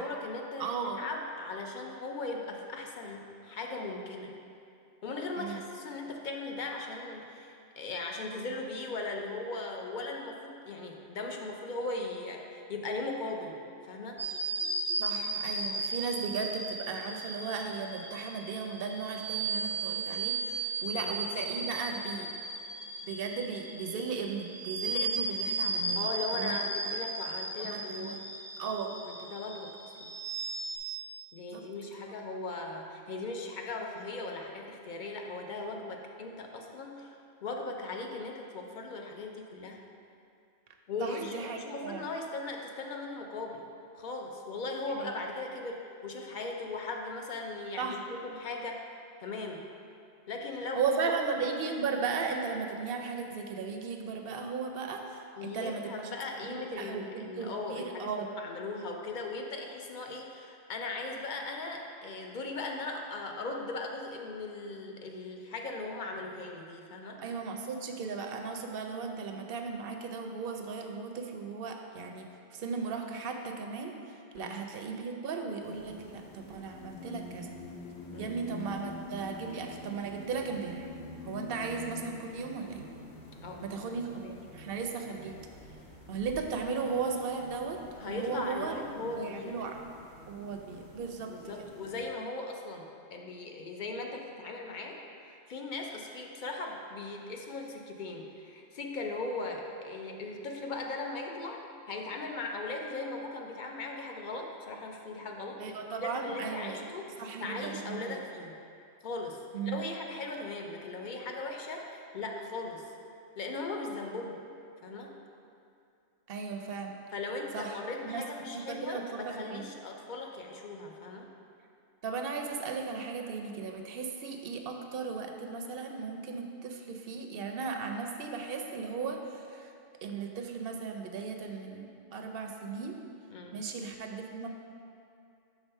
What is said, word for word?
يجبرك ان انت اه تتعب علشان هو يبقى في احسن حاجه ممكنه، ومن غير ما مم. تحسسه ان انت بتعمل ده عشان يعني عشان تذله بيه، ولا اللي هو ولا المفروض يعني ده مش المفروض هو ي- يبقى ليه مقابل. فاهمه؟ صح، ايوه. في ناس بجد بتبقى عارفه اللي هو هي مرتاحه ماديا، وده النوع التاني اللي انا كنت بقولك عليه. ولا وتلاقيه بقى بي بجد بي بيذل ابنه بيذل ابنه باللي احنا عملناه. اه لو طب ما انا جبت لك وعملت طب لك ما و... هو اه ما انت ده واجبك اصلا. دي دي مش بالظبط. حاجة هو هي دي مش حاجة رفاهية ولا حاجات اختيارية، لا هو ده واجبك انت اصلا. واجبك عليك ان انت توفر له الحاجات دي كلها، صح، ومش دي مش حقيقة المفروض ان هو فعلا. يستنى تستنى منه مقابل خالص. والله هو بقى بعد كده كبر وشاف حياته وحد مثلا يعني صح، يطلبه بحاجة، تمام. لكن لو هو هو فعلا لما يجي يكبر بقى، انت لما تبنيه على حاجه زي كده ويجي يكبر بقى هو بقى، انت لما تبقى يفهم شخص بقى قيمة كبير او ال- ال- ابنه اه كبير، الحاجات اللي هم اه عملوها وكده، ويبدأ يحس ان هو ايه، انا عايز بقى انا آه، دوري بقى ان انا ارد بقى جزء من ال- الحاجة اللي هم عملوها لي دي. فاهمة؟ ايوه، ما اقصدش كده بقى، انا اقصد بقى اللي هو انت لما تعمل معاه كده وهو صغير وهو طفل وهو يعني في سن المراهقه حتى كمان، لا هتلاقيه بيكبر ويقول لك لا طب انا عملت لك كذا يا ابني، طب ما ما تجيب لي اكل، طب ما انا جبت لك امبارح، هو انت عايز مثلا كل يوم ولا ايه؟ ما اه تاخدني بالظبط. من احنا لسه خارجين. هو اللي انت بتعمله وهو صغير دوت وهو هيطلع على جوه الولد هو كبير. هيعمله وهو كبير، بالظبط بالظبط. كده. وزي ما هو اصلا بي... زي ما انت بتتعامل معاه، في ناس اصل في بصراحه بيتقسموا لسكتين. سكه اللي هو الطفل بقى ده لما يطلع هيتعامل مع اولاده زي ما هو كان بيتعامل معاهم، دي حاجه غلط بصراحه. مش دي حاجه غلط. ايوه لازم اللي طبعا، انت ايوه عشته صح جدا تعيش اولادك فعلا. فيه خالص. لو هي حاجه حلوه تمام، لكن لو هي حاجه وحشه لا خالص، لان هما مش ذنبهم. فاهمه؟ ايوه فعلا. فلو انت صح، مريت بس بحاجه مش ده اللي انا حلوه ما بفكر تخليش فيه. اطفالك يعيشوها. فاهمه؟ طب انا عايزه اسالك على حاجه تاني كده، بتحسي ايه اكتر وقت مثلا ممكن الطفل فيه، يعني انا عن نفسي بحس اللي هو ان الطفل مثلا بدايه من اربع سنين ماشي لحد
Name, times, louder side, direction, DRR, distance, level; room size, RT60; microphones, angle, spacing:
voice 1, 0.0-0.7 1.0-4.4 5.0-14.2 21.0-21.1 25.9-28.2 29.0-29.7 30.0-30.1 31.3-39.8 40.9-43.6 43.9-48.8 49.2-49.6 50.3-51.0 55.4-58.1 58.4-67.2 74.4-74.6 78.1-78.3 83.4-84.3 88.0-89.6 91.3-101.6 101.9-105.8 106.0-108.6 109.0-112.9 113.4-114.4 114.8-115.2 117.1-121.3 133.3-133.6, left 3 dB, 50° left, 2 dB, 0.7 m, -38 dB
voice 2, 0.6-1.0 5.4-5.6 15.0-22.3 23.0-26.1 26.3-26.6 27.6-28.2 28.6-28.9 31.5-31.6 35.7-35.8 41.0-42.1 44.9-45.1 47.8-48.0 50.7-56.1 56.4-58.3 67.2-77.5 78.2-80.9 81.2-82.8 83.6-85.4 86.1-87.8 88.1-89.8 90.3-91.7 105.6-106.8 107.2-108.2 109.5-109.8 116.3-117.0 117.5-118.2 118.5-119.7 122.0-129.7 130.0-133.0 133.5-134.5, right 5 dB, 60° right, 3 dB, 0.7 m, -36 dB
sound 1, 14.2-30.8, right 3 dB, 20° right, 0.5 m, -35 dB
sound 2, 75.6-92.0, left 3 dB, 70° left, 1.2 m, -47 dB
6.1 x 3.8 x 5.3 m, 2.5 s
omnidirectional pair, 1.2 m